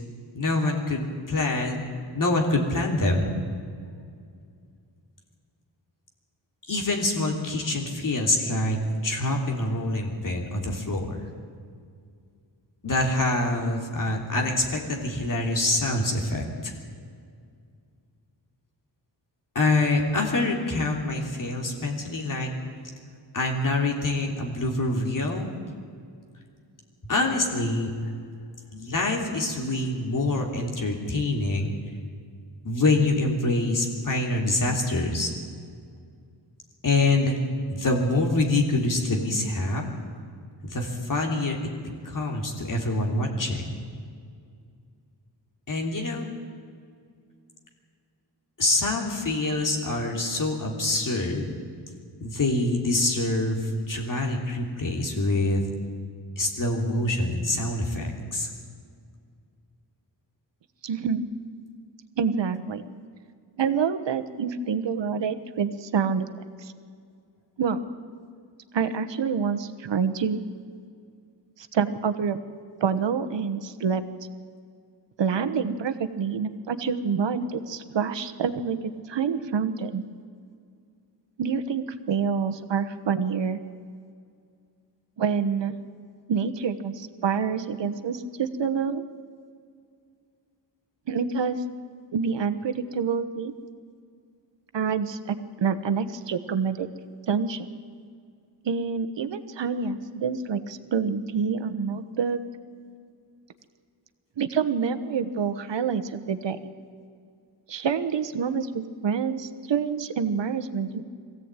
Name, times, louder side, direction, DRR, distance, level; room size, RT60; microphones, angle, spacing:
voice 1, 0.3-1.8 2.1-3.3 6.7-11.2 12.8-16.7 19.5-22.5 23.3-25.5 27.1-27.9 28.7-31.7 32.6-35.3 36.8-37.4 37.7-39.8 40.6-41.6 42.0-43.8 45.7-46.3 48.6-51.5 52.2-55.6 56.4-58.5, left 2 dB, 45° left, 1 dB, 3.3 m, -25 dB
voice 2, 60.8-61.2 62.2-62.8 63.6-66.3 66.6-66.7 67.6-67.8 68.7-70.4 71.6-72.4 72.8-74.0 75.2-78.8 79.1-80.0 81.4-83.6 85.2-85.8 86.3-89.0 91.1-91.6 92.1-93.5 94.7-96.9 97.3-97.7 98.6-102.4 104.4-106.6 107.7-111.0, right 6 dB, 75° right, 10 dB, 1.2 m, -27 dB
22.5 x 16.0 x 9.0 m, 2.2 s
wide cardioid pair, 150°, 44 cm